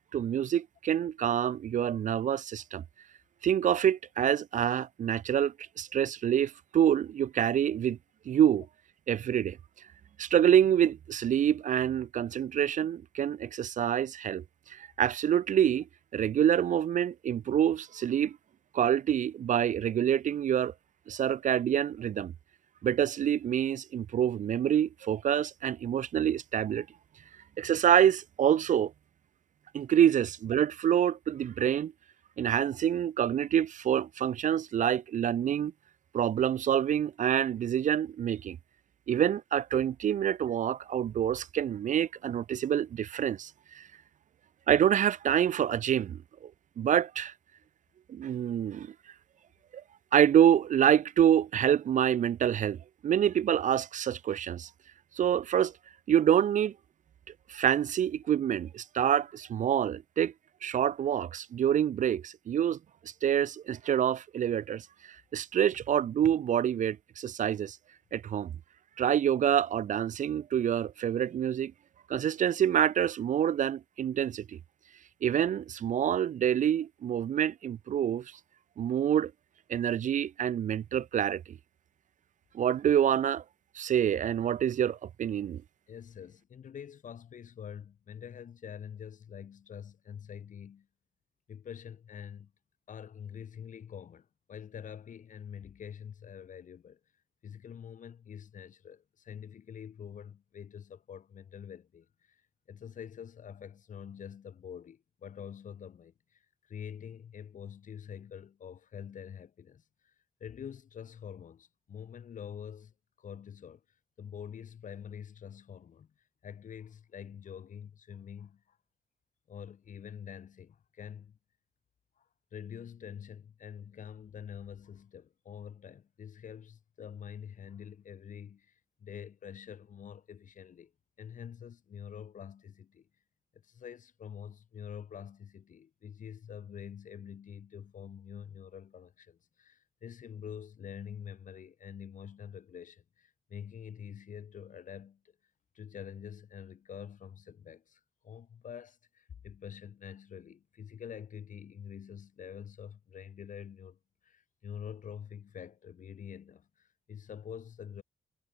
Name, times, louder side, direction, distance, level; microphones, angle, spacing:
voice 1, 0.1-2.8 3.4-8.0 8.3-8.6 9.1-9.6 10.2-14.4 14.7-15.9 16.1-18.4 18.7-20.7 21.1-22.3 22.8-26.9 27.6-28.9 29.7-31.9 32.4-35.7 36.1-38.6 39.1-43.8 44.7-46.5 46.8-47.3 48.1-48.9 50.1-54.7 55.2-55.7 56.1-56.7 57.5-60.3 60.6-62.8 63.2-64.9 65.3-67.8 68.1-68.5 69.0-71.7 72.1-74.4 75.2-78.3 78.8-79.3 79.7-81.6 82.5-83.4 83.8-85.6, right 9 dB, 55° right, 0.4 m, -26 dB
voice 2, 85.9-90.9 91.5-92.5 92.9-97.0 97.4-102.4 102.7-110.1 110.4-113.8 114.2-116.1 116.4-118.8 119.5-121.4 122.2-122.3 122.5-130.9 131.2-133.1 133.5-145.2 145.7-154.0 154.2-158.0, left 8 dB, 55° left, 1.3 m, -46 dB
wide cardioid pair, 135°, 15 cm